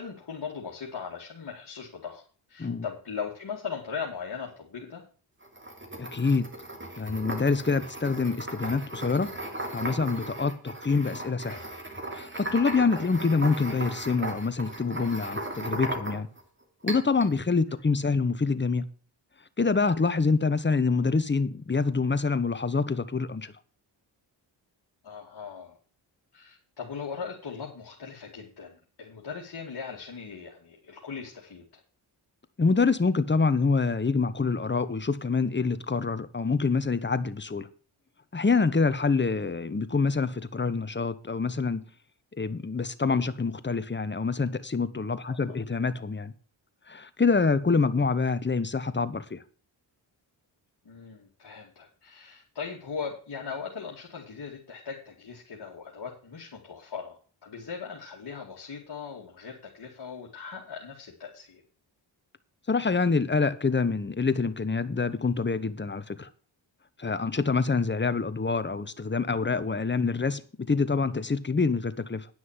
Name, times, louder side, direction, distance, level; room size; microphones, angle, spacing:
voice 1, 0.0-2.2 2.5-5.0 12.9-13.2 25.0-25.8 26.3-31.8 45.3-45.6 50.8-61.6, left 6 dB, 55° left, 2.5 m, -39 dB
sound 1, 5.4-16.4 16.9-17.3, right 1 dB, 25° right, 3.0 m, -37 dB
voice 2, 6.0-6.5 7.0-9.3 9.7-11.6 12.1-16.3 16.8-18.9 19.6-23.5 32.6-37.7 38.3-41.8 42.4-46.3 46.9-49.4 62.7-66.3 67.0-72.3, left 4 dB, 25° left, 1.2 m, -26 dB
10.0 x 6.1 x 7.5 m
cardioid pair, 55°, 47 cm